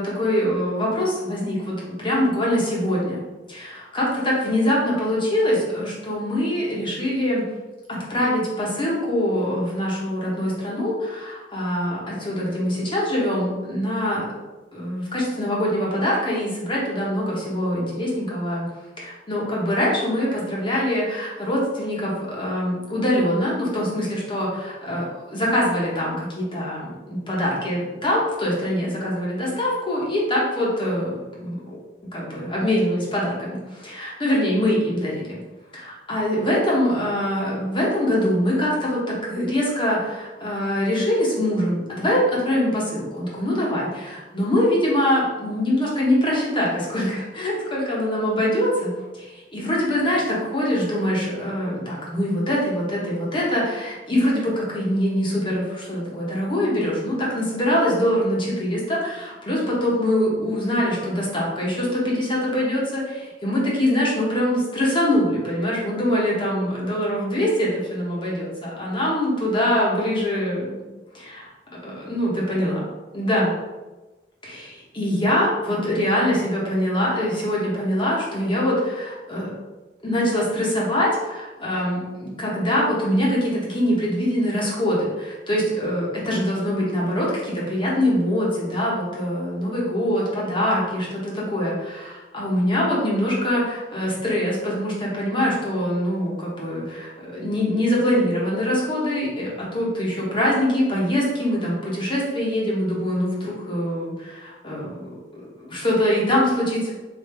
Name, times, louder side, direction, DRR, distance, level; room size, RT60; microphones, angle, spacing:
voice 1, 0.0-3.2 3.5-7.4 7.9-14.3 14.7-18.7 19.0-31.8 32.1-35.4 35.7-70.8 71.1-71.5 71.8-72.8 73.1-73.5 74.4-79.5 80.0-106.9, left 1 dB, 30° left, -5 dB, 1.1 m, -23 dB
3.4 x 2.8 x 4.3 m, 1.1 s
head